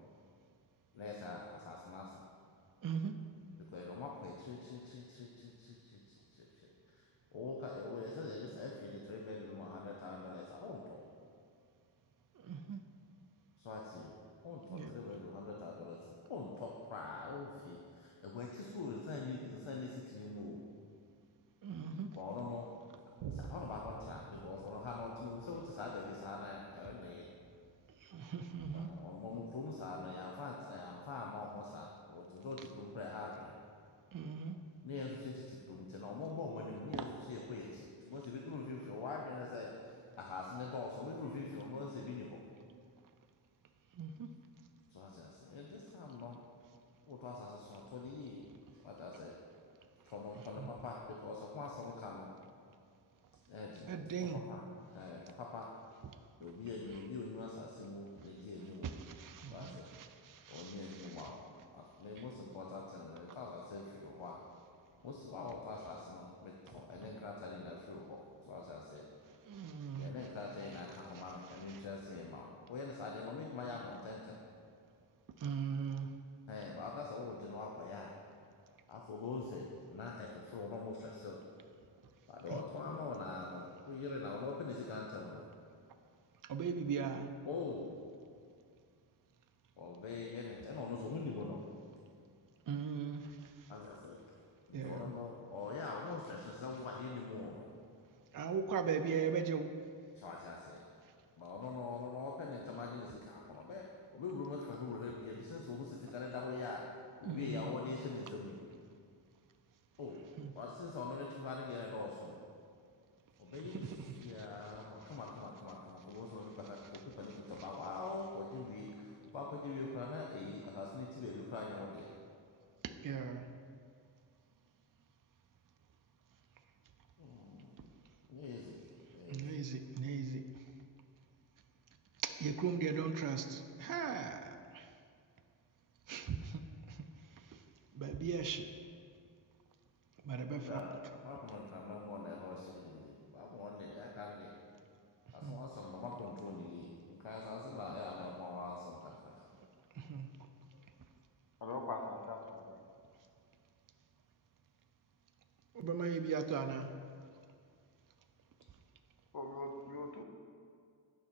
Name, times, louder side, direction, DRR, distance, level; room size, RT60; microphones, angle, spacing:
voice 1, 0.9-2.2 3.7-11.0 13.6-14.1 14.4-16.0 16.3-20.6 21.9-22.7 23.3-27.3 28.7-33.5 34.8-42.4 44.9-46.4 47.1-48.4 48.8-49.4 50.1-52.3 53.5-55.7 56.4-58.9 59.5-59.8 60.5-61.4 61.7-64.4 65.0-69.0 70.0-74.4 76.5-78.1 78.9-79.6 79.9-81.4 82.3-85.4 87.5-88.1 89.8-91.6 93.7-94.2 94.7-97.7 100.1-101.0 101.4-103.9 104.1-106.8 107.2-108.6 110.0-110.2 110.5-112.4 113.4-122.1 127.2-127.7 128.3-128.8 129.1-129.5 140.5-144.5 145.3-149.4, left 4 dB, 80° left, -1 dB, 0.9 m, -44 dB
voice 2, 2.8-3.1 12.4-12.8 14.7-14.9 21.6-22.1 28.0-28.9 34.1-34.6 36.9-37.1 44.0-44.3 50.6-50.7 53.9-54.4 58.8-61.3 62.2-62.3 69.5-70.2 71.7-71.8 75.4-76.1 82.5-82.6 86.5-87.3 92.7-93.3 94.7-95.1 98.3-99.7 107.2-107.7 110.4-110.5 113.7-114.2 123.0-123.5 129.3-130.4 132.2-134.9 136.1-136.6 136.9-137.0 137.9-138.7 140.2-140.8 145.4-145.6 150.0-150.3 155.7-156.9, right 6 dB, 45° right, 7 dB, 0.5 m, -39 dB
Boom, 23.2-30.1 30.6-30.7, right 6 dB, 85° right, 0.6 m, -52 dB
voice 3, 151.6-152.8 159.3-160.2, left 2 dB, 55° left, 4 dB, 0.9 m, -42 dB
9.6 x 5.4 x 4.4 m, 2.2 s
wide cardioid pair, 85°, 45 cm